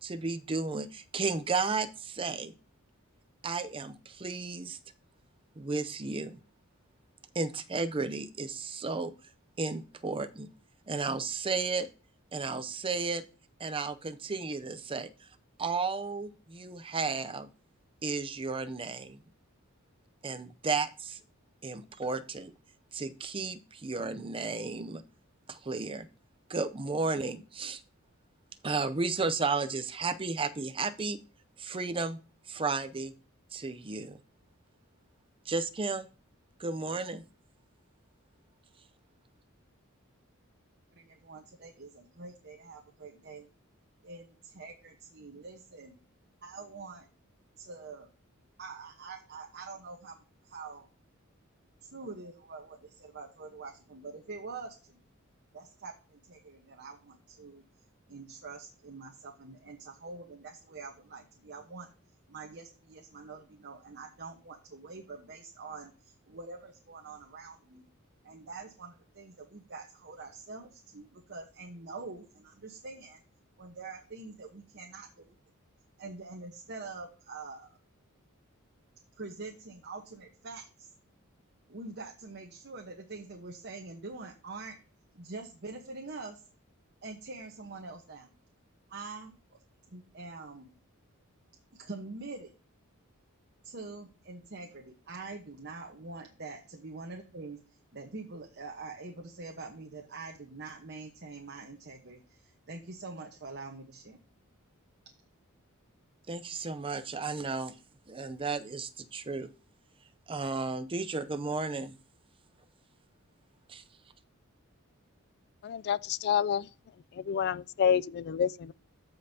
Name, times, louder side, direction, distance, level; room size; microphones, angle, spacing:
voice 1, 0.0-2.5 3.4-4.8 5.6-6.4 7.3-9.1 9.6-10.5 10.9-11.9 12.3-13.3 13.6-15.3 15.6-17.5 18.0-19.2 20.2-21.2 21.6-22.5 22.9-25.0 25.5-26.1 26.5-27.8 28.6-31.2 31.6-32.2 32.5-33.1 33.5-34.2 35.5-36.1 36.6-37.2 106.3-107.8 108.1-109.5 110.3-111.9 113.7-113.8, right 4 dB, 25° right, 0.6 m, -33 dB
voice 2, 41.0-43.5 44.0-45.9 46.4-47.1 47.6-48.1 48.6-50.9 51.8-55.0 55.5-57.6 58.1-61.9 62.3-67.8 68.2-73.2 73.6-75.3 76.0-77.8 79.1-80.9 81.7-84.8 85.1-86.4 87.0-88.3 88.9-89.3 89.9-90.7 91.7-92.5 93.6-97.6 97.9-104.2, right 3 dB, 55° right, 1.1 m, -45 dB
voice 3, 115.6-116.7 117.2-118.7, left 8 dB, 50° left, 0.3 m, -28 dB
14.0 x 5.3 x 2.8 m
head